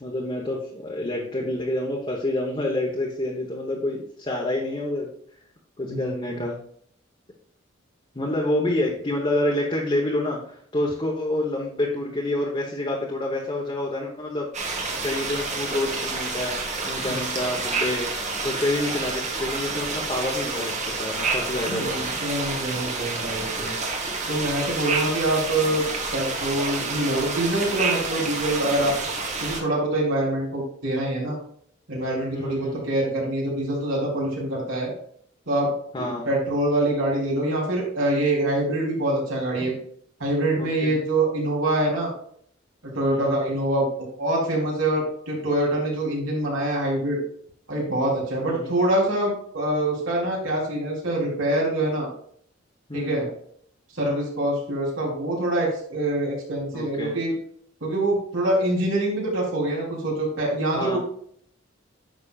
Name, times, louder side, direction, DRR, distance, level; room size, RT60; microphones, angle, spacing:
voice 1, 0.0-5.1 5.8-6.6 8.1-14.5 14.9-16.6 16.9-22.0 32.3-32.8 35.9-36.3 39.6-39.7 40.6-40.9 43.0-43.4 48.4-48.8 52.9-53.2 56.7-57.2 60.7-61.0, left 1 dB, 25° left, -2 dB, 1.1 m, -28 dB
voice 2, 5.9-6.4 17.1-17.2 21.7-23.7 24.3-25.9 26.1-28.9 29.4-31.4 31.9-34.9 35.5-39.7 40.2-42.1 42.8-47.2 47.7-52.1 52.9-53.3 53.9-57.3 57.8-61.0, right 1 dB, 75° right, -3 dB, 3.5 m, -25 dB
sound 1, 14.5-29.6, right 3 dB, 35° right, 1.3 m, -29 dB
9.9 x 6.4 x 2.4 m, 0.64 s
head